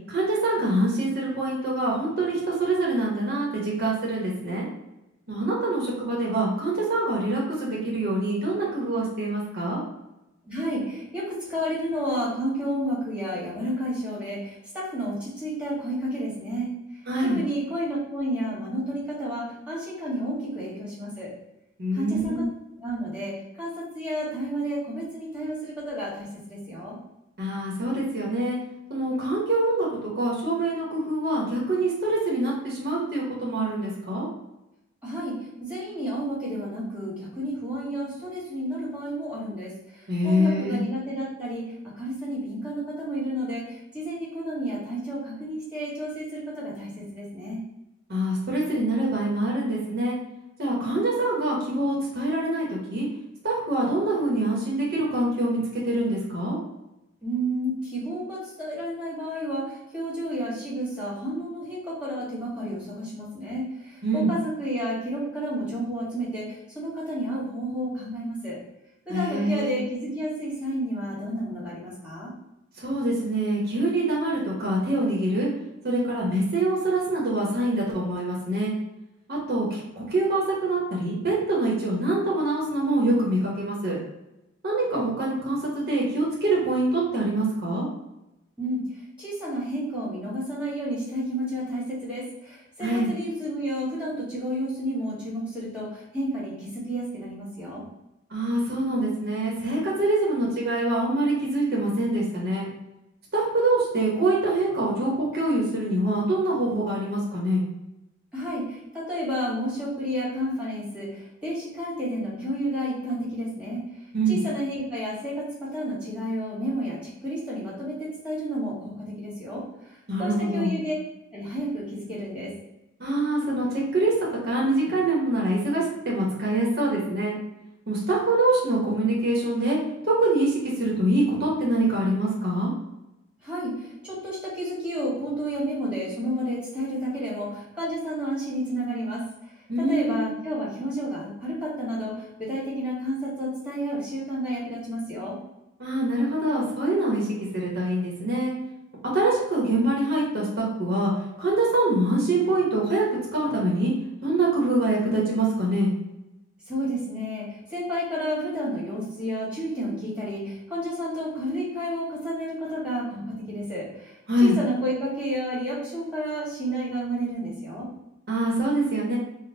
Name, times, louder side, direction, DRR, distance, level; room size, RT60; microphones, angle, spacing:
voice 1, 0.1-4.7 5.3-9.8 17.1-17.4 21.8-22.5 27.4-28.6 28.9-34.3 40.1-40.8 48.1-50.2 50.6-53.1 53.4-56.6 64.0-64.3 69.1-69.7 72.8-75.5 75.8-78.7 79.3-84.0 84.6-87.9 92.8-93.1 98.3-102.7 103.3-107.6 114.1-114.4 120.1-120.7 123.0-127.4 127.9-129.8 130.0-132.7 139.7-140.1 145.8-147.3 147.5-148.5 149.1-151.1 151.4-153.0 153.3-153.9 154.2-155.9 164.3-164.6 168.3-169.2, right 2 dB, 55° right, -4 dB, 1.0 m, -25 dB
voice 2, 10.4-16.7 17.3-21.3 21.9-22.4 22.8-27.0 35.0-47.6 57.2-68.6 69.0-72.3 88.6-88.9 89.2-97.8 108.3-113.8 114.3-119.6 120.2-120.9 121.3-122.5 133.4-139.2 139.8-145.4 156.7-167.9, equal, 5° right, -7 dB, 1.4 m, -31 dB
4.1 x 2.3 x 3.3 m, 0.92 s
head